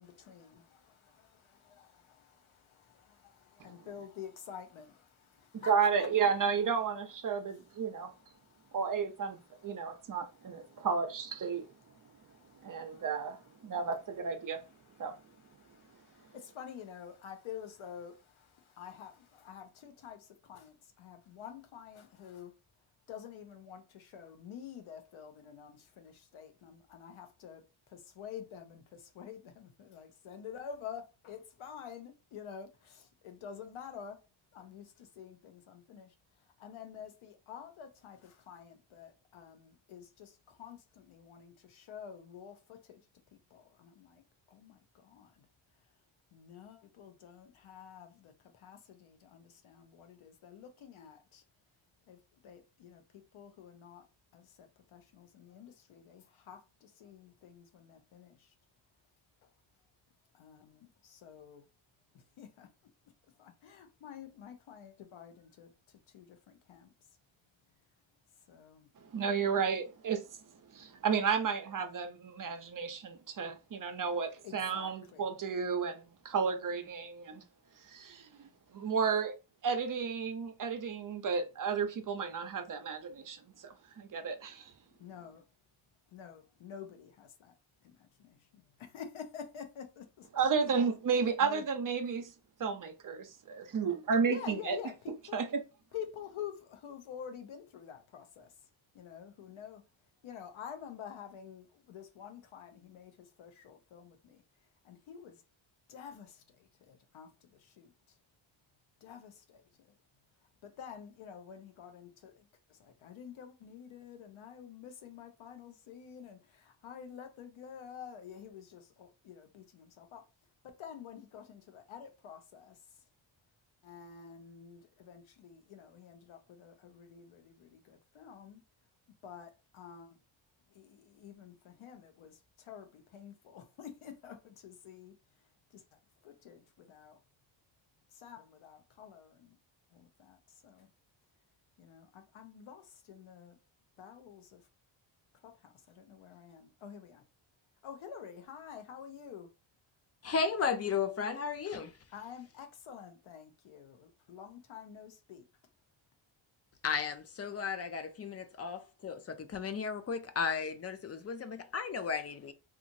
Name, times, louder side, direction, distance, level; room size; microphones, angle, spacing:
voice 1, 0.0-2.3 2.7-5.1 5.4-5.9 6.2-6.3 12.8-13.0 16.1-18.2 18.8-22.5 23.1-27.6 27.9-34.2 34.5-36.1 36.6-43.0 43.5-44.2 44.5-44.8 45.0-45.4 46.3-48.3 48.6-51.4 52.1-52.2 52.4-53.0 53.3-54.0 54.3-58.4 60.3-61.6 62.4-62.7 63.4-65.7 66.1-66.9 68.5-68.9 74.4-75.2 85.0-85.4 86.1-87.5 87.8-87.9 88.2-90.2 91.2-91.6 94.3-95.4 95.9-98.5 98.9-99.8 100.2-103.1 103.4-104.4 104.8-105.4 105.9-106.4 106.9-107.3 107.8-107.9 109.0-109.3 110.6-112.4 112.8-120.2 120.6-122.7 123.8-128.6 129.2-130.1 130.7-132.3 132.7-135.1 135.7-135.8 136.2-137.2 138.2-139.6 139.9-140.4 140.6-140.9 141.8-142.8 143.1-143.6 144.0-144.6 145.4-145.5 146.0-147.2 147.8-149.5 152.1-155.4, left 8 dB, 90° left, 0.7 m, -49 dB
voice 2, 5.5-8.1 8.7-11.7 12.6-14.6 15.0-15.2 69.0-70.3 70.7-77.4 77.8-79.3 79.6-84.7 90.3-92.3 92.6-94.8 95.1-95.6, right 6 dB, 45° right, 0.6 m, -33 dB
voice 3, 150.2-151.9 156.8-162.5, left 5 dB, 35° left, 0.4 m, -34 dB
2.9 x 2.4 x 2.6 m
cardioid pair, 90°, 47 cm